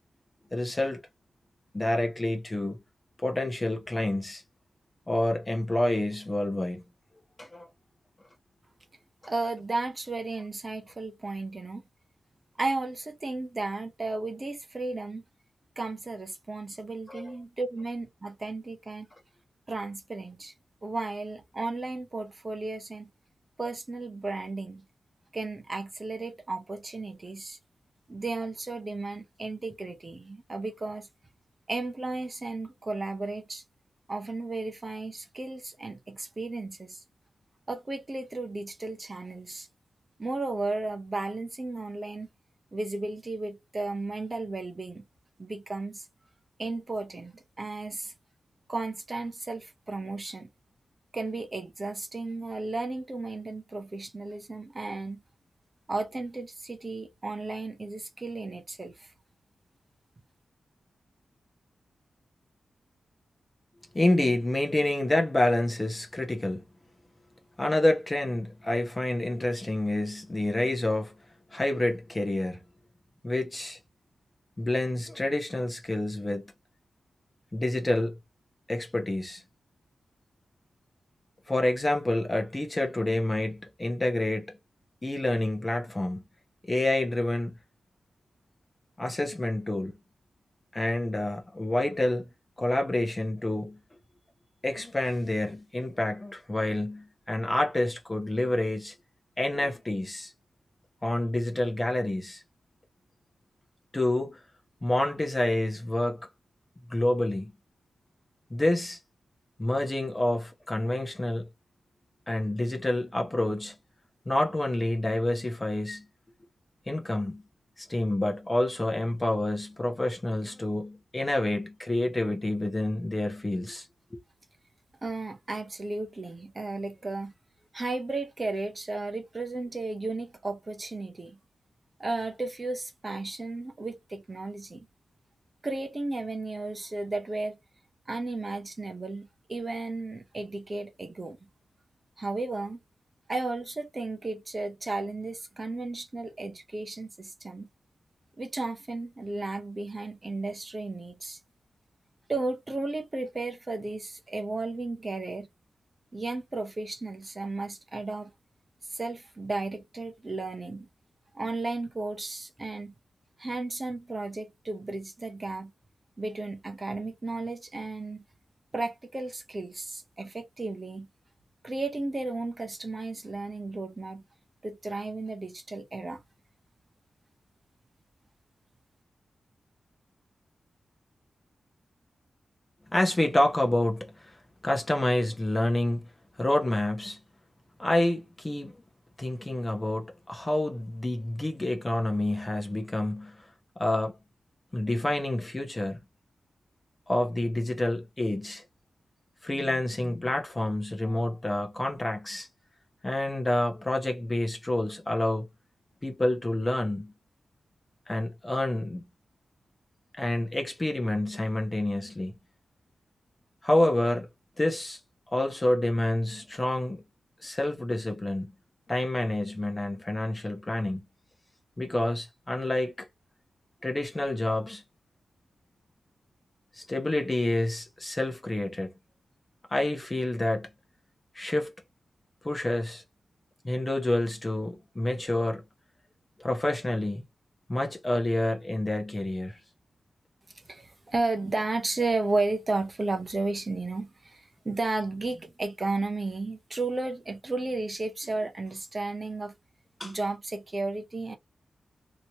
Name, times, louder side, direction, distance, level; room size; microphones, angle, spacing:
voice 1, 0.5-1.0 1.7-2.8 3.2-4.4 5.1-6.8 7.4-7.7 17.1-17.4 63.9-66.6 67.6-71.1 71.5-72.6 73.2-73.8 74.6-76.4 77.5-78.1 78.7-79.4 81.5-84.5 85.0-86.2 86.6-87.5 89.0-89.9 90.7-92.3 92.6-93.8 94.6-98.9 99.4-100.3 101.0-102.4 103.9-104.4 104.8-106.2 106.9-107.5 108.5-109.0 109.6-111.5 112.3-113.7 114.3-116.0 116.9-117.4 117.8-123.9 124.1-124.2 182.9-184.3 184.6-186.1 186.4-187.2 187.8-188.8 189.2-193.4 193.8-194.2 194.7-196.0 197.1-198.6 199.4-202.5 203.0-205.5 206.0-207.1 208.1-209.1 210.2-212.3 213.6-214.3 214.6-215.0 215.3-217.0 217.4-218.5 218.9-221.0 221.8-223.1 223.8-224.8 226.8-228.9 229.7-230.7 231.3-231.7 232.4-233.0 233.6-235.6 236.4-237.2 237.7-239.6 250.0-250.1, left 1 dB, 20° left, 0.9 m, -28 dB
voice 2, 9.3-11.8 12.6-15.2 15.8-19.1 19.7-20.5 20.8-23.1 23.6-24.8 25.3-27.6 28.1-31.1 31.7-33.6 34.1-37.0 37.7-39.7 40.2-42.3 42.7-45.0 45.4-46.1 46.6-48.1 48.7-50.5 51.1-55.2 55.9-59.1 125.0-127.3 127.7-131.4 132.0-134.9 135.6-137.6 138.1-141.4 142.2-142.8 143.3-147.7 148.4-151.4 152.3-155.5 156.1-158.3 158.9-160.9 161.3-162.9 163.4-165.7 166.2-168.2 168.7-171.1 171.6-174.2 174.6-176.2 240.5-249.5 250.0-251.4, right 2 dB, 25° right, 0.7 m, -34 dB
3.1 x 2.8 x 2.9 m
wide cardioid pair, 175°, 0 cm